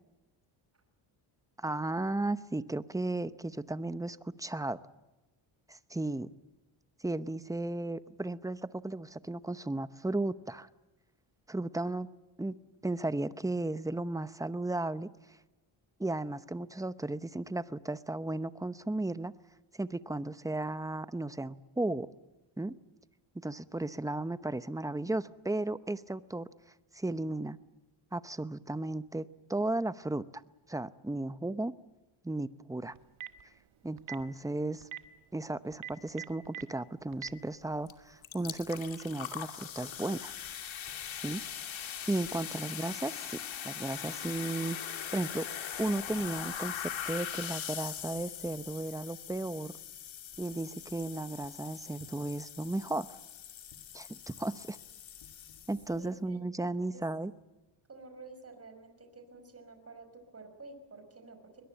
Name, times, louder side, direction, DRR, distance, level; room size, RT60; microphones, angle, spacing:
voice 1, 1.6-4.8 5.7-6.3 7.0-10.7 11.5-12.1 12.4-12.5 12.8-15.1 16.0-19.3 19.7-22.1 22.6-22.7 23.3-26.5 26.9-27.6 28.1-30.2 30.7-31.7 32.2-32.9 33.8-34.9 35.3-40.3 41.2-41.5 42.1-45.5 45.8-49.7 50.4-53.1 53.9-54.8 55.7-57.3, right 2 dB, 5° right, 14 dB, 0.8 m, -35 dB
Telephone, 33.0-33.4 34.0-34.2 34.8-35.0 35.7-36.6 37.1-37.3, right 12 dB, 75° right, 1.5 m, -40 dB
sound 1, 37.9-38.0 38.2-56.0, left 9 dB, 65° left, 2.7 m, -41 dB
voice 2, 42.3-42.6 55.9-57.0 57.9-61.6, right 3 dB, 30° right, 7 dB, 5.7 m, -51 dB
22.0 x 21.5 x 9.0 m, 1.1 s
cardioid pair, 105°, 50 cm